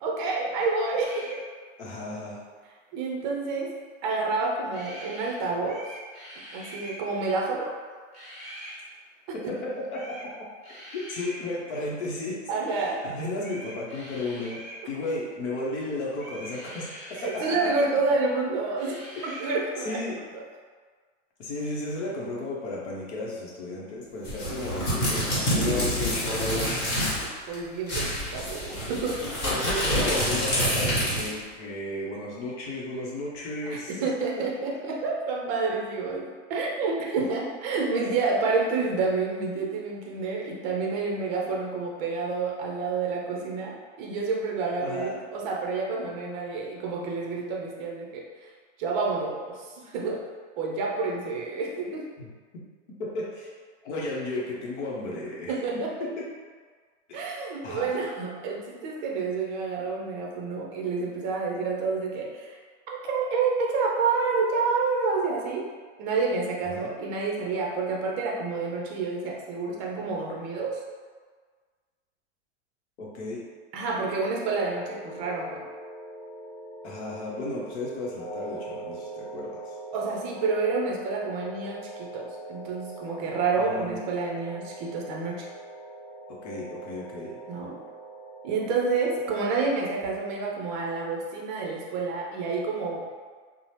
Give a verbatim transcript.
Okey, ahí voy. Ajá. Y entonces agarraba como un altavoz, así de como megáfono. Sí, güey, paréntesis, Ajá. apenas mi papá compró uno y, güey, me volví loco con esa cosa. Es la mejor cosa del mundo. Sí. Sí, sí, sí, se la compró como para paniquear a sus estudiantes, para estar como Estoy bien preocupado. Eh, buenas noches, buenas noches. Está padrísimo. Mi tía, paréntesis también, mi tía tiene un kinder y también hay un megáfono como pegado al lado de la cocina y yo siempre lo agarro, Ajá. o sea, pero ya cuando no hay nadie y como que les grito a mis tías de que ya vámonos o ya apúrense. Oigan, yo que tengo hambre. Bueno, el chiste es que en el sueño agarraba un megáfono y les empezaba a decir a todos de que ok, hay que evacuar, ya vámonos, y así. Nadie me hacía caso y nadie salía, porque aparte era como de noche y yo decía, seguro están como dormidos. Ok. Ajá, porque una escuela de noche, pues raro, ¿no? Ajá, bueno, pues es para la tarde, chaval, no sé si te acuerdas. O sea, sí, pero era una escuela como de niños chiquitos, entonces como que raro Ajá. una escuela de niños chiquitos tan noche. Ok, ok, ok. No. Y entonces, como nadie me hacía caso, me iba como a la bocina de la escuela y ahí como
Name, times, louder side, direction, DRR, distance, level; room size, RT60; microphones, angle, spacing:
voice 1, 0.0-1.4 2.9-3.7 4.0-5.8 6.5-7.7 9.4-9.6 12.5-13.0 17.2-20.0 20.3-20.4 26.6-26.7 27.2-29.3 33.6-48.5 48.8-50.2 50.6-52.1 55.5-55.9 57.1-62.6 62.9-65.7 66.0-70.8 73.7-75.7 79.9-85.5 87.5-87.8 88.4-93.3, right 4 dB, 35° right, -1 dB, 0.5 m, -29 dB
sound 1, 1.0-1.4 4.7-5.4 5.6-7.0 8.1-8.8 9.9-10.3 10.6-11.4 13.4-14.8 16.1-17.5 18.7-19.6, equal, 15° left, 0.8 m, -43 dB
voice 2, 1.8-2.4 9.3-10.2 10.9-12.4 12.8-17.7 19.2-19.5 19.8-20.2 21.4-26.8 29.4-34.1 44.8-45.2 52.2-52.3 53.0-53.5 53.8-55.5 56.0-56.3 57.1-57.4 57.6-57.9 66.7-66.9 73.0-73.4 76.8-79.8 83.6-84.0 86.3-87.4, left 2 dB, 60° left, -4 dB, 0.7 m, -34 dB
sound 2, 24.2-27.3 27.5-27.6 27.9-31.4, equal, 35° left, 1.4 m, -27 dB
sound 3, 74.1-89.3, right 2 dB, 10° right, 1.2 m, -42 dB
2.8 x 2.0 x 3.2 m, 1.5 s
supercardioid pair, 145°, 38 cm